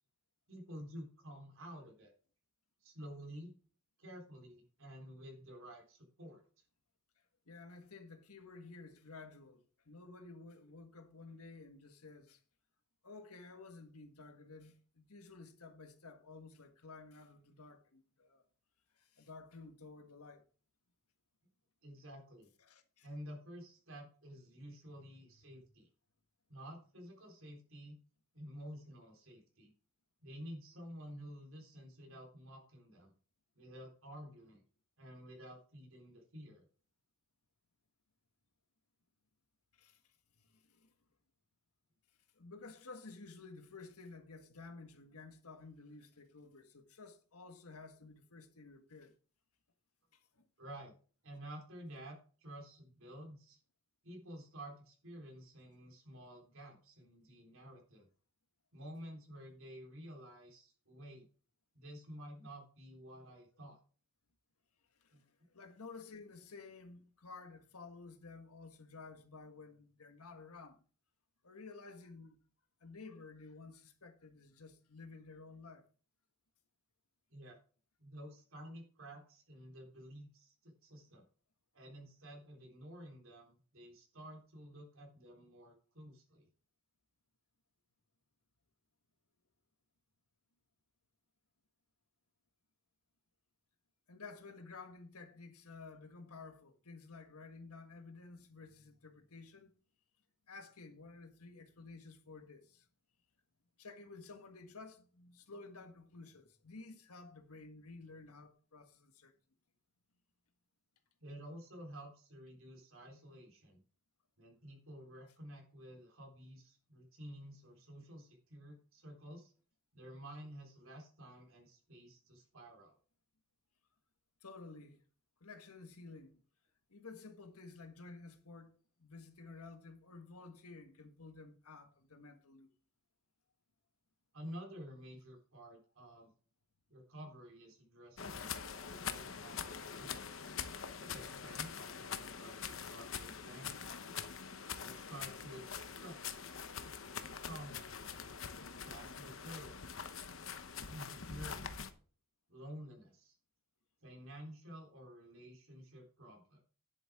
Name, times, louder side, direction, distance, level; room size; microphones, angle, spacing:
voice 1, 0.5-2.1 2.8-3.5 4.0-6.4 21.8-22.5 23.0-25.9 26.5-28.0 28.3-29.7 30.2-33.1 33.6-34.6 35.0-36.6 50.6-50.9 51.2-53.6 54.0-58.1 58.7-61.3 61.7-63.8 65.1-65.2 77.3-77.6 78.0-81.2 81.7-86.5 111.2-113.8 114.4-119.5 119.9-123.0 134.3-136.3 136.9-138.6 138.9-140.2 141.0-144.2 144.8-146.5 147.4-147.9 148.8-149.8 150.9-151.7 152.5-153.3 154.0-156.6, equal, 65° right, 3.9 m, -51 dB
voice 2, 7.5-12.4 13.0-18.4 18.9-20.4 22.6-23.1 39.7-40.0 40.4-40.9 42.3-49.1 50.1-50.5 64.9-70.8 71.4-72.4 72.8-75.9 94.1-99.7 100.5-102.9 103.8-109.3 124.4-125.0 125.4-126.4 126.9-132.7, left 3 dB, 85° left, 1.6 m, -53 dB
sound 1, 138.2-151.9, left 7 dB, 60° left, 1.0 m, -44 dB
10.5 x 8.3 x 3.6 m
head